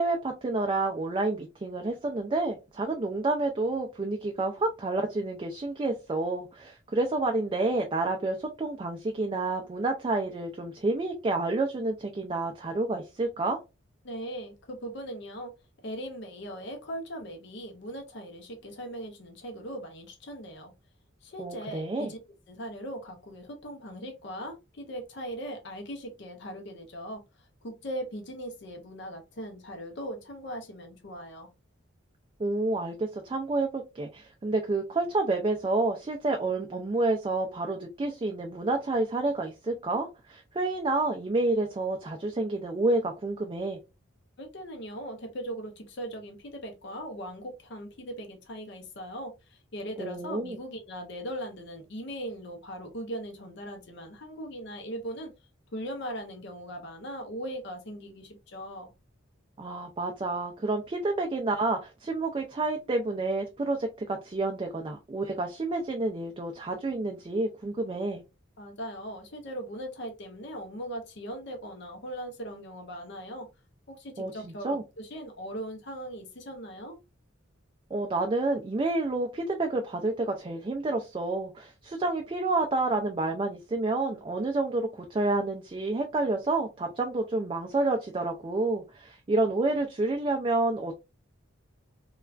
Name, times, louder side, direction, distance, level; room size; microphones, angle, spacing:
voice 1, 0.0-13.6 21.4-22.1 32.4-43.8 50.0-50.6 59.6-68.2 74.2-74.8 77.9-91.0, right 2 dB, 25° right, 0.3 m, -29 dB
voice 2, 14.0-15.5 15.8-20.7 21.2-22.2 22.5-27.2 27.6-31.5 44.4-55.3 55.7-58.9 68.6-73.5 73.9-77.0, equal, 55° left, 0.6 m, -39 dB
3.2 x 2.3 x 2.3 m
head